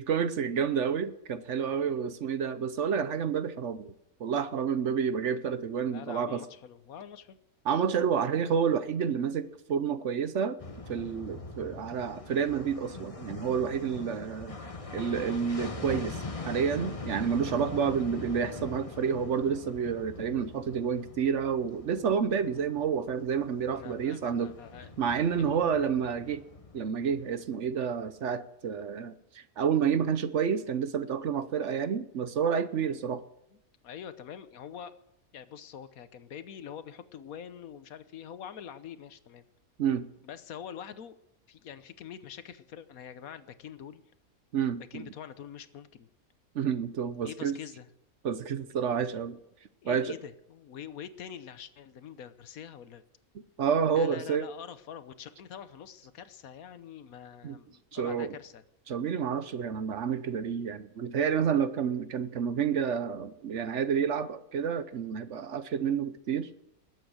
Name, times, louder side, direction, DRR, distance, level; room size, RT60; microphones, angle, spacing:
voice 1, 0.0-3.9 4.2-6.4 7.6-10.6 10.9-14.5 14.9-24.5 25.0-26.4 26.7-33.2 39.8-40.0 44.5-45.0 46.5-47.6 48.2-49.4 49.8-50.2 53.6-54.5 57.4-57.6 57.9-58.4 58.9-66.5, right 7 dB, 60° right, 13 dB, 1.0 m, -29 dB
voice 2, 5.8-7.4 23.7-24.9 25.4-25.6 33.8-34.9 35.3-39.4 40.2-41.2 41.5-44.0 44.9-46.1 47.2-47.9 49.8-53.0 53.9-58.6, left 8 dB, 75° left, 13 dB, 1.3 m, -45 dB
sound 1, 10.6-28.1 28.3-28.4, left 3 dB, 25° left, 1.2 m, -43 dB
20.0 x 8.1 x 6.4 m, 0.82 s
omnidirectional pair, 1.5 m